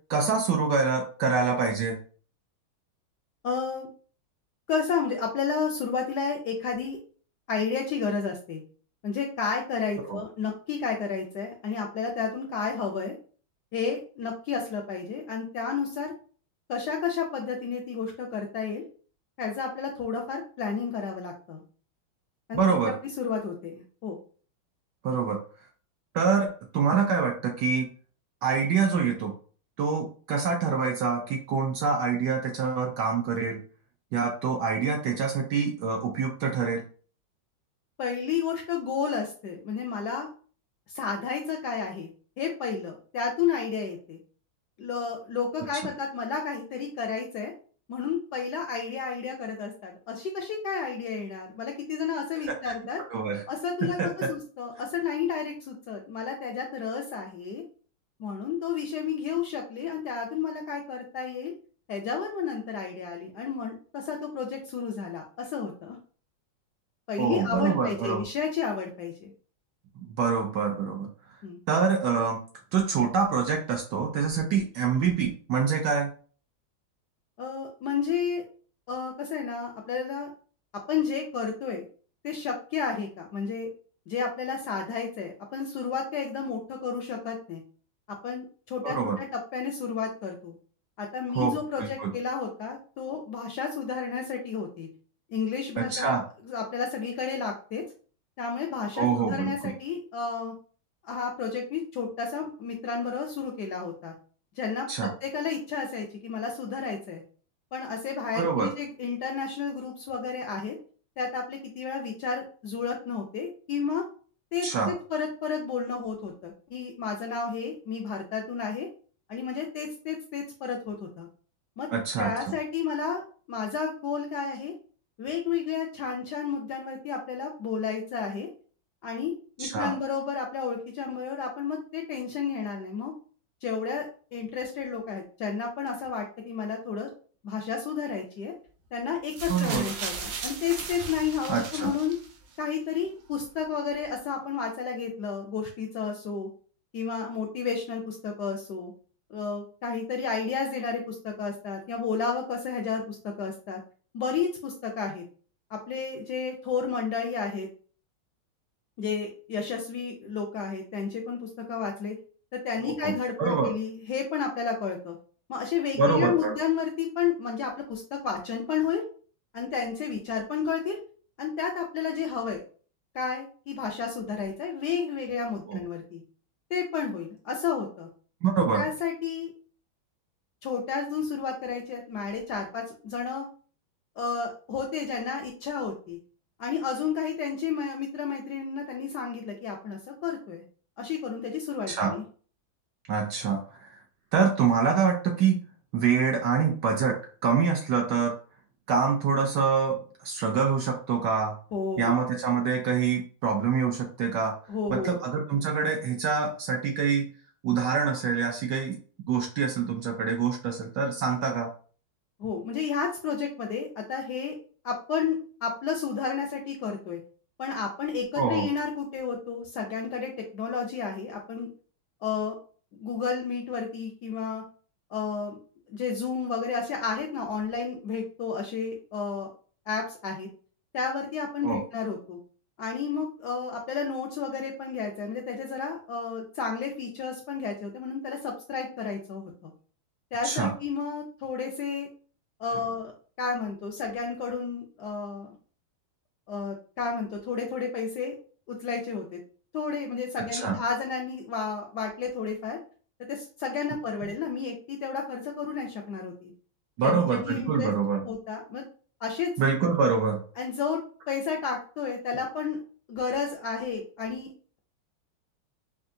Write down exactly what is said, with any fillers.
कसा सुरू करा करायला पाहिजे? अ, कसं म्हणजे आपल्याला सुरुवातीला एखादी आयडियाची गरज असते. म्हणजे काय हो. करायचं, नक्की काय करायचंय आणि आपल्याला त्यातून काय हवंय, हे नक्की असलं पाहिजे आणि त्यानुसार कशा-कशा पद्धतीने ती गोष्ट करता येईल, ह्याचं आपल्याला थोडंफार प्लॅनिंग करावं लागतं. आणि तिथे बरोबर, आपली सुरुवात होते. हो. बरोबर. तर तुम्हाला काय वाटतं, की आयडिया जो येतो, तो कसा ठरवायचा, की कोणचा आयडिया त्याच्यावर काम करेल, या तो आयडिया त्याच्यासाठी अ, उपयुक्त ठरेल? पहिली गोष्ट गोल असते. म्हणजे मला साधायचं काय आहे? हे पहिलं. त्यातून आयडिया येते. ल लोकं काय अच्छा. करतात, मला काहीतरी करायचंय म्हणून पहिला आयडिया, आयडिया करत असतात. अशी कशी काय आयडिया येणार? मला किती जण असं विचारतात, बरोबर. "असं तुला कसं सुचतं?" असं नाही डायरेक्ट सुचत. मला त्याच्यात रस आहे, म्हणून तो विषय मी घेऊ शकले आणि त्यातून मला काय करता येईल, ह्याच्यावर मग नंतर आयडिया आली आणि मग तसा तो प्रोजेक्ट सुरू झाला, असं होतं. हो, पहिली आवड बरोबर, पाहिजे, बरोबर. विषयाची आवड पाहिजे. बरोबर, बरोबर. हं. तर अ, जो छोटा प्रोजेक्ट असतो, त्याच्यासाठी एम-व्ही-पी म्हणजे काय? अ, म्हणजे अ, कसं आहे ना, आपल्याला आपण जे करतोय ते शक्य आहे का? म्हणजे जे आपल्याला साधायचंय, आपण सुरुवात काही एकदम मोठं करू शकत नाही. आपण बरोबर. छोट्या-छोट्या टप्प्याने सुरुवात करतो. आता मी हो, जो प्रोजेक्ट बिलकुल. केला होता, तो भाषा सुधारण्यासाठी होती. इंग्लिश भाषा अच्छा. आपल्याला सगळीकडे लागतेच. त्यामुळे भाषा हो, हो, बिलकुल. सुधारण्यासाठी अ, हा प्रोजेक्ट मी छोटासा मित्रांबरोबर सुरू केला होता. ज्यांना अच्छा. प्रत्येकाला इच्छा असायची, की मला सुधारायचंय. पण असे बाहेरचे बरोबर. जे इंटरनॅशनल ग्रुप्स वगैरे आहेत, त्यात आपले किती वेळा विचार जुळत नव्हते किंवा अच्छा. तेच-तेच परत-परत बोलणं होत होतं, की माझं नाव हे, मी भारतातून आहे आणि म्हणजे तेच, तेच, तेच परत होत होतं. मग अच्छा, अच्छा. त्यासाठी मला माझा गोल काय आहे, वेगवेगळ्या छान-छान मुद्द्यांवरती आपल्याला बोलायचं आहे आणि अच्छा. मित्रांबरोबर, आपल्या ओळखीच्यांबरोबर आपण मग ते टेन्शन घेणार नाही. मग जेवढ्या इंटरेस्टेड लोकं आहेत, ज्यांना पण असं वाटतं, की मला थोडं भाषा सुधारायची आहे, त्यांना एकत्र बरोबर. आणायचं होतं आणि तेच-तेच नाही हवं होतं अच्छा. म्हणून काहीतरी पुस्तक वगैरे असं आपण वाचायला घेतलं, गोष्टीचं असो किंवा मोटिव्हेशनल पुस्तकं असो, अ, काहीतरी आयडियाज देणारी पुस्तकं असतात किंवा बोलावं कसं ह्याच्यावर पुस्तकं असतात. बरीच पुस्तकं आहेत. आपले जे थोर मंडळी आहेत, जे यशस्वी लोकं आहेत, त्यांचे पण पुस्तकं वाचले, तर त्यांनी हो, काय हो. धडपड बरोबर. केली, हे पण आपल्याला कळतं. मग असे वेगवेगळ्या बरोबर, बरोबर. मुद्द्यांवरती पण म्हणजे आपलं पुस्तक वाचन पण होईल आणि त्यांचे विचार पण कळतील आणि त्यात आपल्याला जे हवंय, काय, की भाषा सुधारायचं आहे वेगवेगळ्या हो. मुद्द्यांवरती, ते पण होईल, असं होतं. बरोबर. त्यासाठी छोट्यातून सुरुवात करायची आहे. माझ्याकडे चार पाच जणं अ, होते ज्यांना इच्छा होती आणि अजून काही त्यांचे म मित्र-मैत्रिणींना त्यांनी सांगितलं, की आपण असं करतोय. अशी करून त्याची सुरुवात अच्छा. केली. अच्छा. तर तुम्हाला काय वाटतं, की वेळ आणि बजेट कमी असलं तर काम थोडंसं स्ट्रगल होऊ शकतो का? या हो, मग त्याच्यामध्ये काही प्रॉब्लेम येऊ शकते का? हो. मतलब अगर तुमच्याकडे ह्याच्यासाठी काही उदाहरण असेल, या अशी काही गोष्टी असेल तुमच्याकडे, गोष्ट असेल तर सांगता का? हो, म्हणजे ह्याच प्रोजेक्टमध्ये आता हे आपण आपलं सुधारण्यासाठी करतोय. पण आपण हो, एकत्र हो. येणार कुठे होतो? सगळ्यांकडे टेक्नॉलॉजी आहे. आपण अ, Google Meetवरती किंवा अ, जे Zoom वगैरे असे आहेत ना, ऑनलाईन भेटतो असे अ, ॲप्स आहेत. त्यावरती आपण हो. भेटणार होतो. आणि मग अ, आपल्याला नोट्स वगैरे पण घ्यायचं आहे. म्हणजे त्याचे जरा अ, चांगले फीचर्स पण घ्यायचे होते म्हणून त्याला सबस्क्राईब करायचं होतं. अच्छा. त्यासाठी मग थोडेसे अ, काय म्हणतो सगळ्यांकडून अ, अ, काय म्हणतो थोडे-थोडे पैसे उचलायचे होते. थोडे म्हणजे सगळ्यांनी अच्छा. दहा जणांनी वा वाटले थोडेफार, तर ते सगळ्यांना परवडेल ना. मी एकटी तेवढा खर्च करू नाही शकणार होती. ज्यांनी बरोबर. ज्यांनी बिलकुल इंटरेस्ट बरोबर. होता, मग असेच बिलकुल बरोबर. आणि जो पैसा टाकतोय त्याला पण गरज आहे आणि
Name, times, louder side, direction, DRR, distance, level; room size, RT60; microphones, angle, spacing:
voice 1, 0.1-2.0 10.1-10.2 22.5-23.0 25.0-25.4 26.1-26.5 26.7-27.9 28.4-29.3 29.8-33.6 34.1-36.8 52.5-52.7 53.1-53.4 53.8-54.3 67.2-68.2 70.0-71.1 71.7-72.4 72.7-76.1 88.8-89.2 91.3-92.1 95.8-96.2 99.0-99.5 104.9-105.1 108.3-108.7 114.6-114.9 121.9-122.5 129.6-129.9 139.5-139.9 141.5-141.9 163.0-163.1 163.4-163.7 166.0-166.5 175.7-175.8 178.4-178.8 191.9-192.1 193.1-193.9 194.3-195.6 195.9-197.2 197.4-198.3 198.9-201.6 202.0-204.5 204.9-207.2 207.6-209.0 209.3-211.7 218.4-218.7 231.6-231.8 240.4-240.7 250.5-250.8 257.0-258.2 259.6-260.4, right 6 dB, 75° right, 3 dB, 1.0 m, -26 dB
voice 2, 3.4-3.9 4.7-7.0 7.5-8.6 9.0-13.1 13.7-16.1 16.7-18.8 19.4-21.6 22.5-24.2 38.0-40.3 40.9-42.1 42.4-44.2 44.8-47.5 47.9-53.0 53.5-54.0 54.3-57.6 58.2-61.5 61.9-66.0 67.1-69.3 71.4-71.6 77.4-78.5 78.9-80.3 80.9-81.8 82.2-83.7 84.1-87.6 88.2-90.5 91.0-94.9 95.3-96.2 96.4-97.8 98.4-100.5 101.0-104.1 104.6-107.2 107.7-110.8 111.2-114.0 114.5-118.9 119.3-121.3 121.8-121.9 122.2-123.2 123.5-124.7 125.2-128.5 129.0-133.1 133.6-137.1 137.4-138.5 138.9-142.2 142.6-146.5 146.9-148.9 149.3-153.8 154.1-155.2 155.7-157.7 159.0-162.2 162.5-165.2 165.5-169.0 169.5-171.0 171.4-172.6 173.1-176.2 176.7-178.1 178.7-179.5 180.6-183.5 184.2-186.2 186.6-190.6 191.0-192.2 201.7-202.1 204.7-205.1 212.4-214.5 214.8-217.2 217.6-221.7 222.2-222.6 222.9-224.6 225.1-225.6 225.9-229.5 229.9-230.5 230.9-232.4 232.8-239.7 240.3-242.1 242.6-243.1 243.4-245.5 246.5-248.4 248.7-249.4 249.7-252.8 253.3-256.5 257.0-257.9 258.2-258.8 259.2-259.5 260.6-261.0 261.3-262.8 263.1-264.5, left 6 dB, 75° left, 2 dB, 1.0 m, -31 dB
sound 1, 139.3-142.5 143.4-143.5, right 5 dB, 90° right, 1.6 m, -37 dB
5.0 x 2.4 x 2.6 m, 0.41 s
omnidirectional pair, 2.2 m